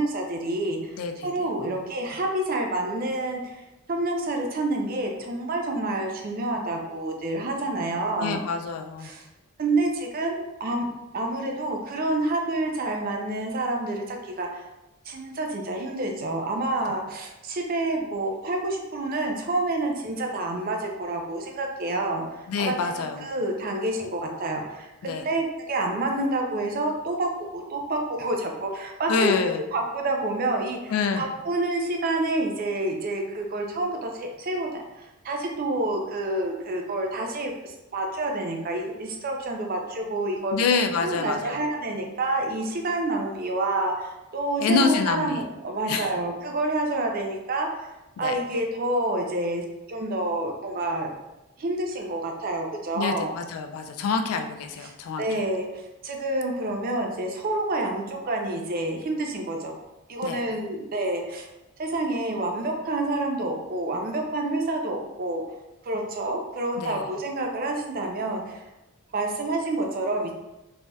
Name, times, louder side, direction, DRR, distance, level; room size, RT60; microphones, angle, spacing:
voice 1, 0.0-3.6 3.9-8.4 9.0-9.2 9.6-10.9 11.1-14.6 15.1-29.3 29.7-40.5 41.0-47.9 48.2-51.1 51.6-53.3 54.8-54.9 55.2-59.7 60.1-61.5 61.8-65.4 65.8-68.6 69.1-70.3, right 2 dB, 40° right, 2 dB, 0.4 m, -28 dB
voice 2, 0.9-1.3 8.2-9.1 22.5-23.3 25.0-25.3 29.1-29.6 30.9-31.2 40.5-41.6 44.6-45.4 45.9-46.1 48.2-48.3 53.0-55.2 60.2-60.4 66.8-67.1, left 5 dB, 85° left, 5 dB, 0.3 m, -26 dB
3.3 x 2.6 x 2.2 m, 0.98 s
head